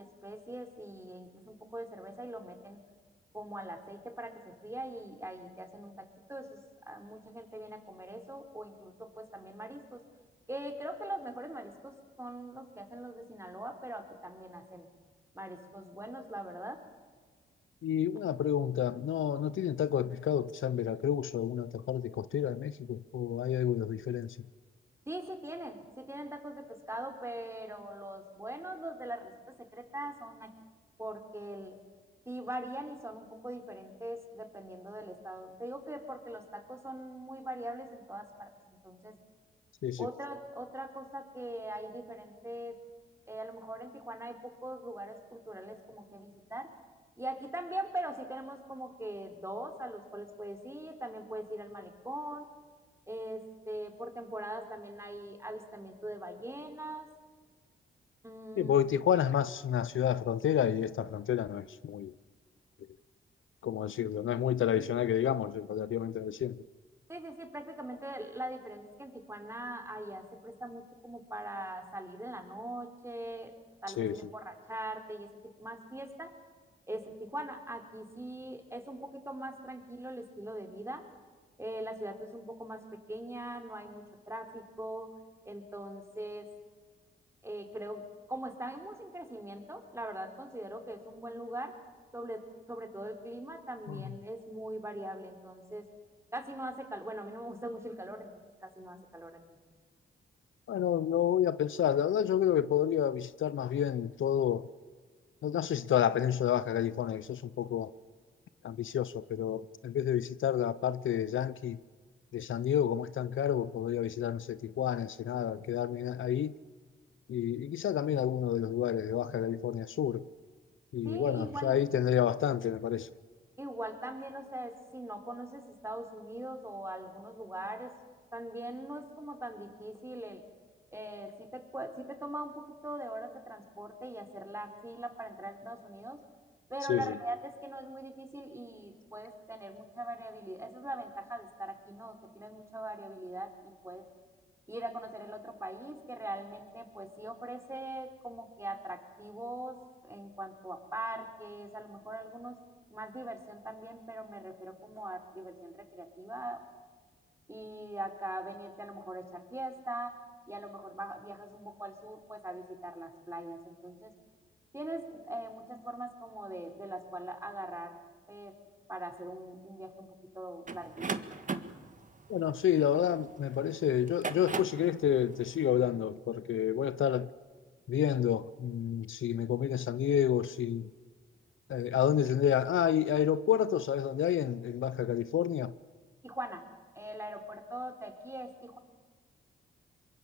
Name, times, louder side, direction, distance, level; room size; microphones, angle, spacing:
voice 1, 0.0-2.8 3.3-6.6 6.9-10.0 10.5-14.9 15.3-16.8 25.1-29.3 29.7-30.5 31.0-31.8 32.3-39.1 40.0-42.8 43.3-46.7 47.2-52.5 53.1-57.1 58.2-59.0 67.1-73.5 73.8-75.3 75.6-76.3 76.9-81.0 81.6-82.8 83.1-85.1 85.4-86.5 87.4-88.0 88.3-91.7 92.1-95.8 96.3-99.4 121.0-121.8 123.6-127.9 128.3-130.4 130.9-136.2 136.7-144.0 144.7-149.8 150.0-152.6 152.9-156.6 157.5-160.2 160.5-164.1 164.7-168.0 168.3-168.5 168.9-171.1 186.2-186.6 186.9-188.8, right 1 dB, 15° right, 4.0 m, -42 dB
voice 2, 17.8-24.4 39.8-40.1 58.6-62.1 63.6-66.6 74.0-74.2 93.9-94.0 100.7-104.7 105.4-107.9 108.6-111.8 112.3-116.5 117.3-120.2 120.9-123.1 136.9-137.2 172.3-177.3 177.9-180.9 181.7-185.7, left 10 dB, 70° left, 0.7 m, -30 dB
sound 1, 170.7-173.4 174.0-174.9, right 4 dB, 40° right, 1.6 m, -37 dB
24.0 x 22.0 x 7.2 m
cardioid pair, 60°, 21 cm